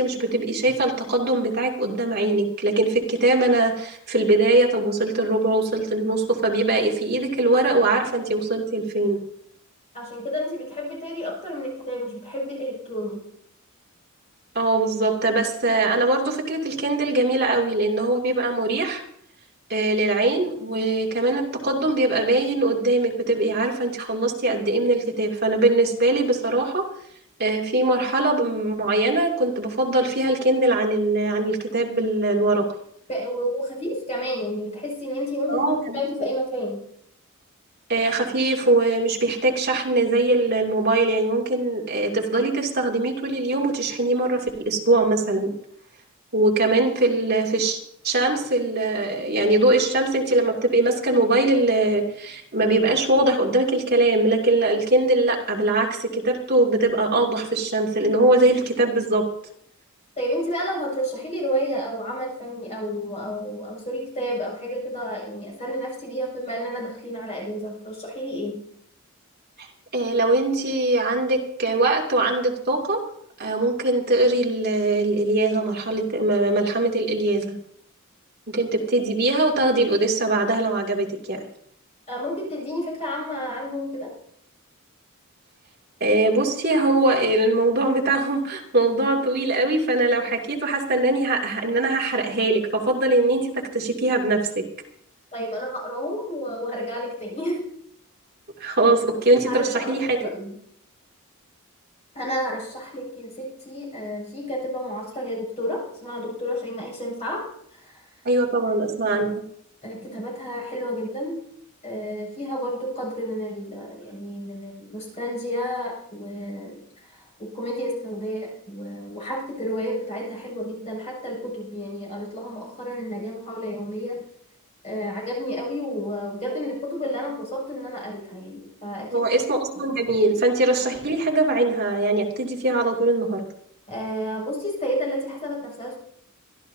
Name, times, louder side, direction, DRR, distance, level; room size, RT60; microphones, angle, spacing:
voice 1, 0.0-9.2 14.5-19.0 19.7-26.9 27.4-32.6 35.5-36.0 37.9-45.5 46.3-47.8 48.0-59.2 69.9-73.0 73.4-77.5 78.5-81.4 86.0-94.4 98.6-100.3 108.2-109.4 129.1-133.4, right 2 dB, 50° right, -1 dB, 2.6 m, -21 dB
voice 2, 9.9-13.2 33.1-36.8 60.2-68.6 82.1-84.1 95.3-97.6 99.4-100.5 102.1-107.4 107.7-108.1 109.0-109.2 109.8-111.4 111.8-124.2 124.8-129.3 133.9-136.0, equal, 30° left, -2 dB, 6.9 m, -31 dB
24.5 x 12.5 x 2.8 m, 0.69 s
head